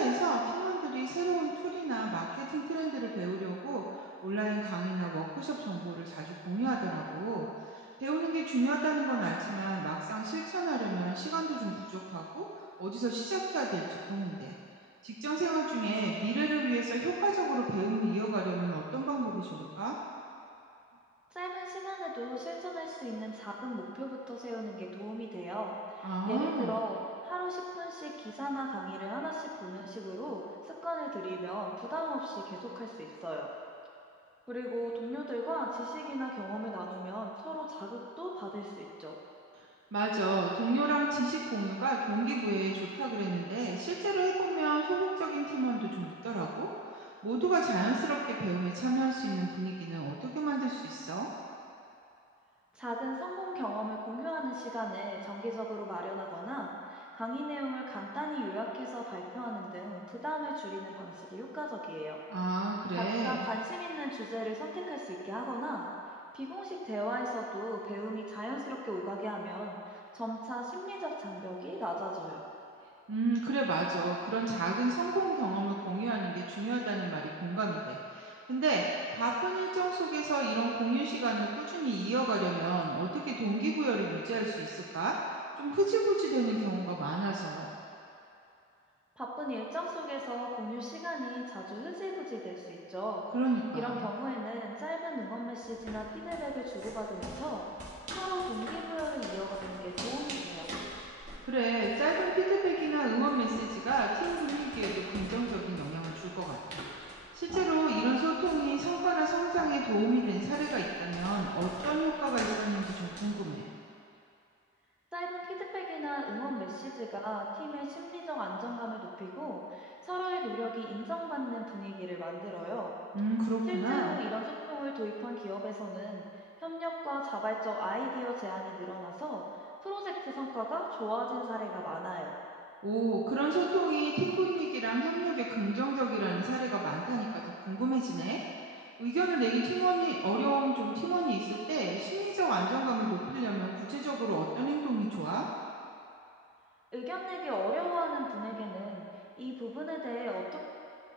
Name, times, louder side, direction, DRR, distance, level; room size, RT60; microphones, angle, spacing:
voice 1, 0.0-12.5 12.8-14.5 15.0-20.0 26.0-26.7 39.6-39.7 39.9-51.3 62.3-63.5 73.1-87.7 93.3-94.1 101.4-106.9 107.3-113.7 123.1-124.2 132.8-138.4 138.7-145.5, right 2 dB, 85° right, -2 dB, 0.6 m, -31 dB
voice 2, 21.3-27.0 27.2-33.5 34.5-39.1 52.7-62.2 62.9-65.9 66.3-72.4 89.2-93.2 93.7-97.6 98.1-100.7 115.1-122.9 123.7-126.2 126.6-129.4 129.8-132.3 146.9-149.1 149.4-150.6, equal, 5° right, -4 dB, 0.8 m, -37 dB
sound 1, 95.6-113.4, right 1 dB, 40° right, 1.3 m, -44 dB
12.5 x 4.7 x 3.7 m, 2.7 s
head